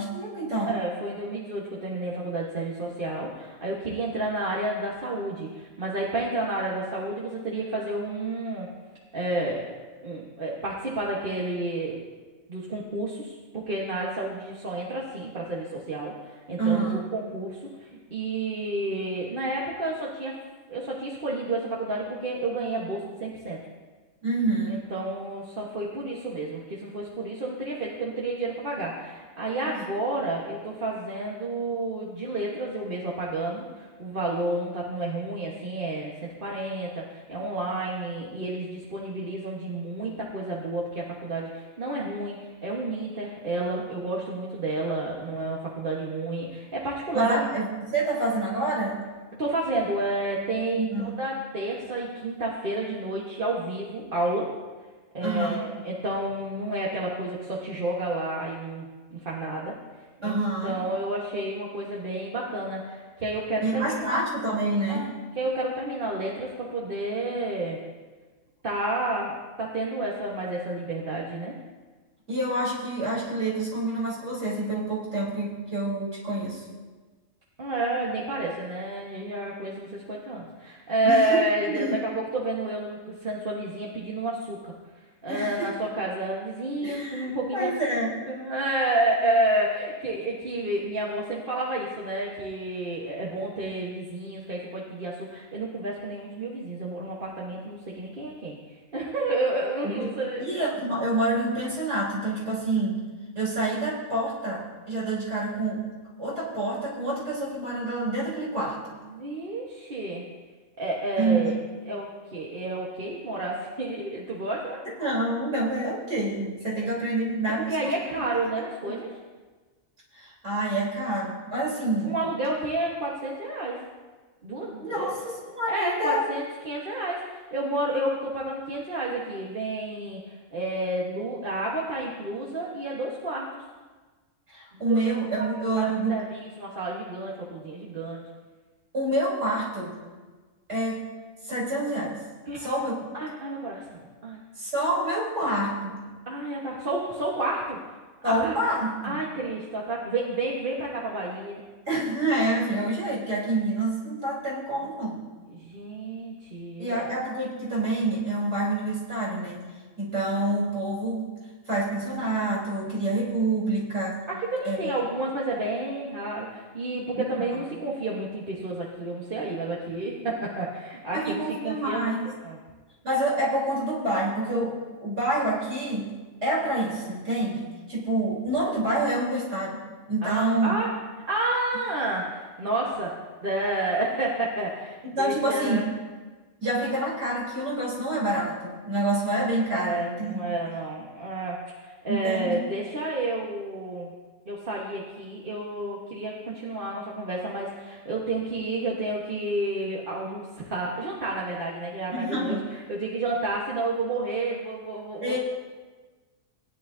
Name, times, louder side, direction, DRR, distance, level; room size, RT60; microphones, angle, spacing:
voice 1, 0.0-0.8 16.6-17.1 24.2-24.9 47.1-49.0 50.7-51.2 55.2-55.7 60.2-60.8 63.6-65.0 72.3-76.6 81.0-82.0 85.3-85.7 86.8-88.2 99.8-100.1 100.4-103.0 103.4-105.8 106.2-108.8 111.2-111.5 115.0-117.9 118.6-118.9 120.1-122.1 124.8-126.2 134.5-136.2 138.9-140.0 140.7-141.0 141.4-142.2 142.6-143.1 144.6-146.0 148.2-149.2 151.9-155.2 156.8-159.6 160.0-161.3 161.7-164.2 164.6-164.9 167.1-167.5 171.1-172.3 173.0-176.1 176.4-179.8 180.1-180.7 185.1-185.8 186.6-190.5 192.1-192.6 202.1-202.6 205.2-205.4, right 2 dB, 60° right, -6 dB, 3.9 m, -27 dB
voice 2, 0.7-8.7 9.1-12.1 12.5-20.4 20.7-23.6 24.7-47.5 49.4-54.5 55.1-59.8 60.2-60.4 60.6-64.3 64.9-67.8 68.6-71.5 77.6-84.7 85.2-88.0 88.3-100.6 109.0-110.2 110.8-111.6 111.9-114.8 116.8-116.9 117.6-119.2 122.0-123.8 124.4-125.3 125.7-133.6 134.7-135.0 135.4-135.5 135.7-138.2 142.5-142.7 143.1-144.4 146.3-147.8 148.2-148.6 149.0-151.6 155.5-157.2 164.3-172.6 180.2-180.9 181.3-183.2 183.4-185.9 189.7-194.1 194.5-205.4, right 2 dB, 45° right, -4 dB, 1.5 m, -30 dB
18.5 x 10.5 x 2.7 m, 1.3 s
omnidirectional pair, 1.3 m